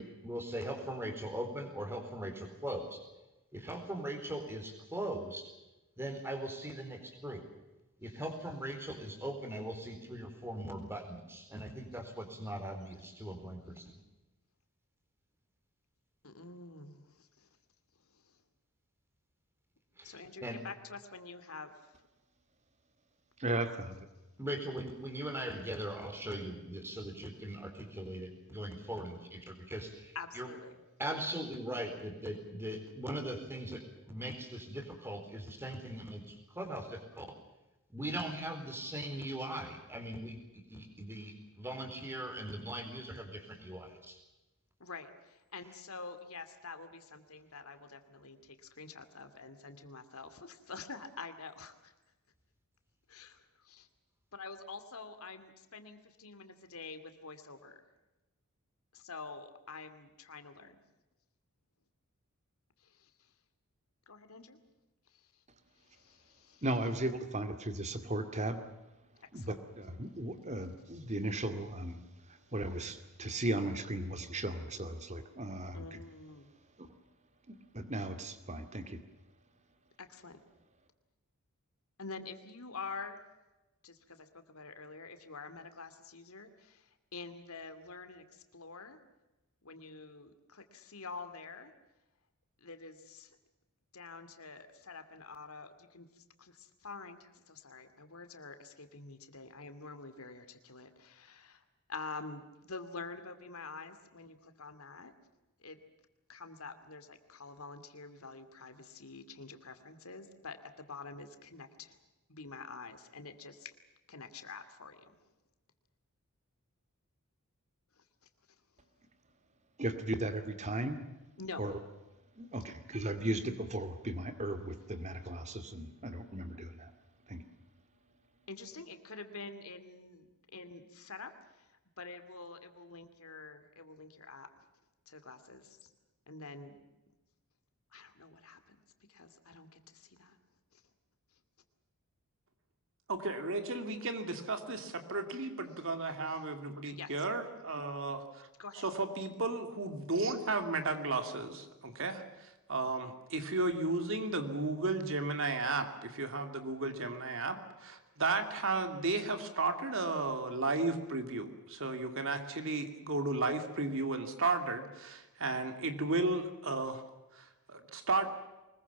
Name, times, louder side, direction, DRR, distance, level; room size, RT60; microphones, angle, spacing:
voice 1, 0.0-3.0 3.5-5.5 6.0-7.4 8.0-13.9 20.0-20.6 24.4-30.5 31.0-37.2 37.9-44.2, right 1 dB, 10° right, 6 dB, 4.4 m, -40 dB
voice 2, 16.2-17.5 18.1-18.4 20.0-21.9 30.1-30.8 44.8-51.9 53.1-53.9 54.3-57.8 58.9-60.8 62.8-63.3 64.1-64.6 65.1-65.4 65.8-66.6 69.3-69.5 75.7-76.5 80.0-80.4 82.0-83.2 83.8-89.0 89.6-91.7 92.6-93.4 93.9-101.6 101.9-105.1 105.6-105.8 106.3-112.0 112.3-113.7 114.1-115.2 118.0-118.3 121.4-121.6 128.5-134.6 135.1-135.9 136.3-136.8 137.9-138.8 139.1-140.4 140.7-140.8 146.9-147.1 148.6-148.8, left 4 dB, 75° left, 9 dB, 2.5 m, -47 dB
voice 3, 23.4-24.1 66.6-68.6 69.3-72.0 72.3-76.0 76.8-76.9 77.5-79.0 119.8-121.0 121.6-121.8 122.4-126.9 127.3-127.4, right 1 dB, 30° right, 9 dB, 2.3 m, -36 dB
voice 4, 143.1-148.5 148.8-167.0 167.3-168.3, right 3 dB, 65° right, 8 dB, 2.9 m, -34 dB
24.5 x 21.5 x 7.3 m, 1.0 s
head